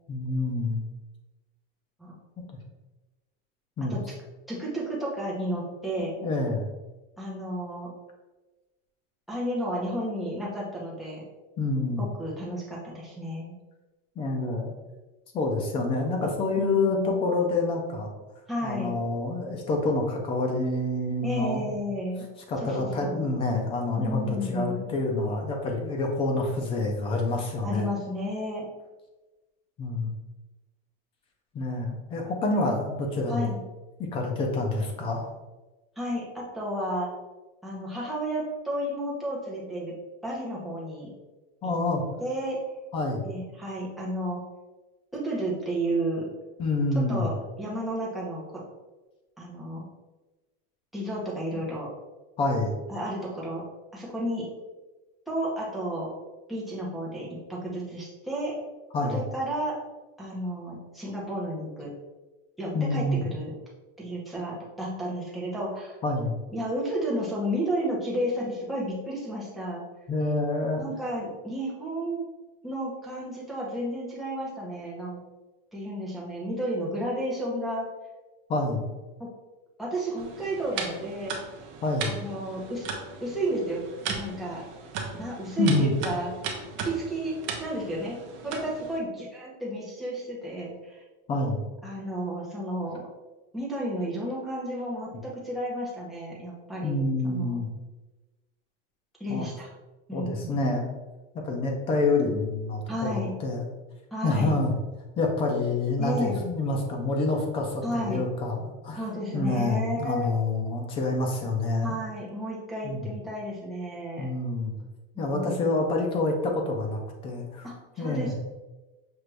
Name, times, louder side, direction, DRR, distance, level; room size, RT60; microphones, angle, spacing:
voice 1, 0.1-0.8 3.8-3.9 6.2-6.6 11.6-12.1 14.2-14.7 15.3-18.1 18.6-21.7 22.5-27.9 29.8-30.1 31.5-33.5 34.1-35.3 41.6-42.0 42.9-43.3 46.6-47.3 51.5-51.6 52.4-52.7 58.9-59.2 62.7-63.3 66.0-66.3 70.1-70.8 78.5-78.9 81.8-82.1 85.6-85.9 91.3-91.6 96.8-97.7 99.3-99.5 100.1-100.8 101.4-103.6 104.2-104.7 105.2-109.0 109.3-112.0 112.8-113.1 114.2-114.7 115.2-117.7 118.0-118.3, left 2 dB, 20° left, 2 dB, 0.3 m, -27 dB
voice 2, 4.5-6.1 7.2-7.9 9.3-11.2 12.0-13.5 16.6-17.2 18.5-18.9 21.2-22.3 22.6-23.3 24.0-24.8 27.6-28.7 33.3-33.6 36.0-37.1 37.6-39.9 40.2-41.1 42.2-42.6 43.2-44.4 45.1-46.3 47.1-48.6 49.4-49.8 50.9-51.9 52.9-53.6 53.9-54.5 55.3-56.1 56.5-58.5 59.0-59.7 60.2-61.9 62.6-63.1 63.3-63.5 64.0-66.0 66.5-69.8 70.8-72.2 72.6-75.2 75.7-77.9 79.2-79.3 79.8-81.3 82.0-82.9 83.2-83.8 84.1-84.6 85.1-86.3 86.8-88.2 88.4-91.0 91.8-93.0 93.5-97.6 99.2-99.7 100.1-100.7 102.9-103.3 104.1-104.5 106.0-106.5 107.8-108.2 109.0-110.3 111.8-114.3 115.1-115.7 117.6-118.4, right 1 dB, ahead, -6 dB, 0.8 m, -32 dB
sound 1, 80.2-89.0, right 5 dB, 35° right, 0.6 m, -37 dB
6.0 x 2.5 x 3.2 m, 1.1 s
supercardioid pair, 170°, 33 cm